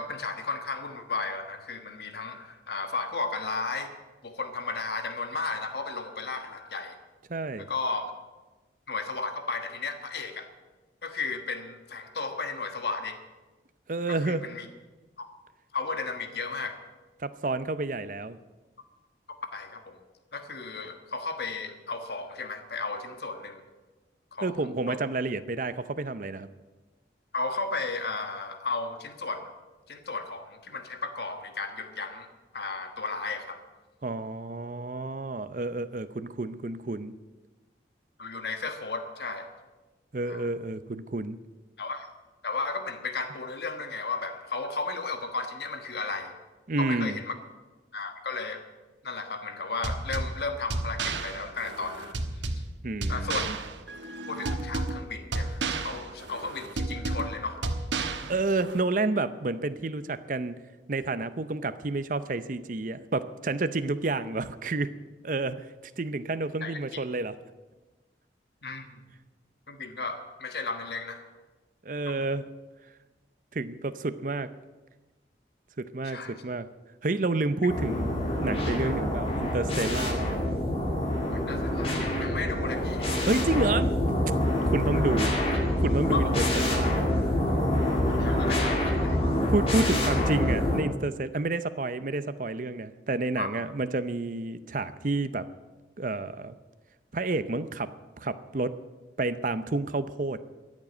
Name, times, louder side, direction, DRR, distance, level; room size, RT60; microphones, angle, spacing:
voice 1, 0.0-3.9 4.2-7.0 7.6-8.1 8.9-10.5 11.0-13.2 14.1-14.7 15.2-15.3 15.7-16.8 19.5-19.9 20.3-23.6 24.3-24.5 24.9-25.0 27.3-29.5 29.9-32.3 32.5-33.6 38.2-39.5 40.2-40.5 41.8-42.1 42.4-46.4 46.8-47.3 47.9-48.6 49.0-52.4 53.1-53.5 54.3-57.6 66.6-66.8 68.6-68.9 69.7-71.3 72.1-72.3 76.0-76.4 81.3-83.1 86.1-86.3 88.0-89.2 90.0-90.3 93.4-93.5, left 3 dB, 65° left, 6 dB, 1.3 m, -34 dB
voice 2, 7.3-7.7 13.9-14.4 17.2-18.4 24.4-26.5 34.0-37.1 40.1-41.4 46.7-47.2 52.8-53.5 58.3-60.6 60.9-64.9 65.2-65.7 66.0-67.4 71.8-72.4 73.5-74.5 75.8-76.7 77.0-80.3 83.3-84.2 84.7-85.3 85.8-87.0 89.5-95.5 96.0-96.5 97.1-97.9 98.2-98.8 99.2-100.4, right 2 dB, 45° right, 12 dB, 0.6 m, -30 dB
sound 1, 49.8-58.8, right 2 dB, 85° right, 1.2 m, -33 dB
sound 2, 77.7-90.8, left 1 dB, 30° left, 2.3 m, -26 dB
14.0 x 7.5 x 9.6 m, 1.2 s
head